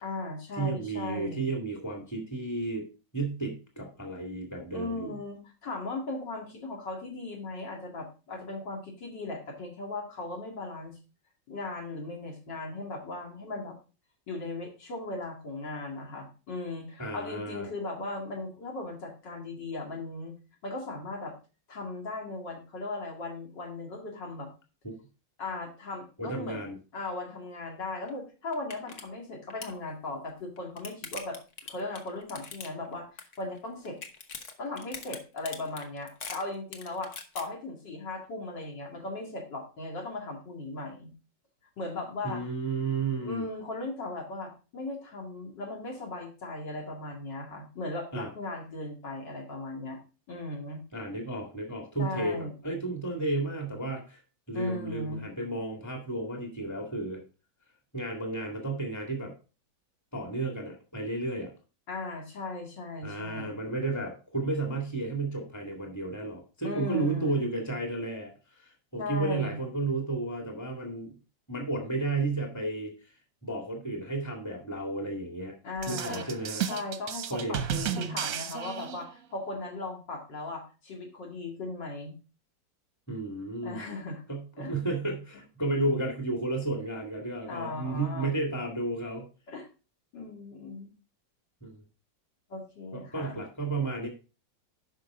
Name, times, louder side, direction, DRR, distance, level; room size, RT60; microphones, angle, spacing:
voice 1, 0.0-1.5 4.7-11.0 11.5-13.8 14.3-20.3 20.6-21.3 21.7-24.5 25.4-26.6 26.9-31.4 31.7-34.0 34.6-41.1 41.8-42.4 43.2-50.0 50.3-50.8 52.0-52.5 54.5-55.2 61.9-63.6 66.6-67.4 69.0-69.6 75.6-76.3 76.7-82.2 83.6-84.2 84.6-84.7 87.5-88.3 89.5-89.7 90.1-90.9 92.5-93.3, left 2 dB, 70° left, 0 dB, 2.8 m, -37 dB
voice 2, 0.5-2.9 3.1-5.2 17.0-17.7 24.8-25.0 26.2-26.8 42.2-43.4 48.1-48.3 50.9-54.2 54.5-57.2 57.9-59.3 60.1-61.5 63.0-71.1 71.5-73.1 73.4-75.5 75.9-76.7 77.3-77.6 83.1-83.8 84.3-89.3 91.6-91.8 92.9-94.1, right 2 dB, 10° left, 1 dB, 1.9 m, -32 dB
Pop can crinkle, 28.1-28.2 28.5-29.0 29.3-29.8 30.4-32.9 33.2-33.6 33.9-37.4, left 5 dB, 45° left, 1.3 m, -42 dB
sound 1, 75.8-79.2, right 9 dB, 60° right, 1.0 m, -33 dB
9.9 x 5.8 x 3.7 m, 0.34 s
omnidirectional pair, 2.0 m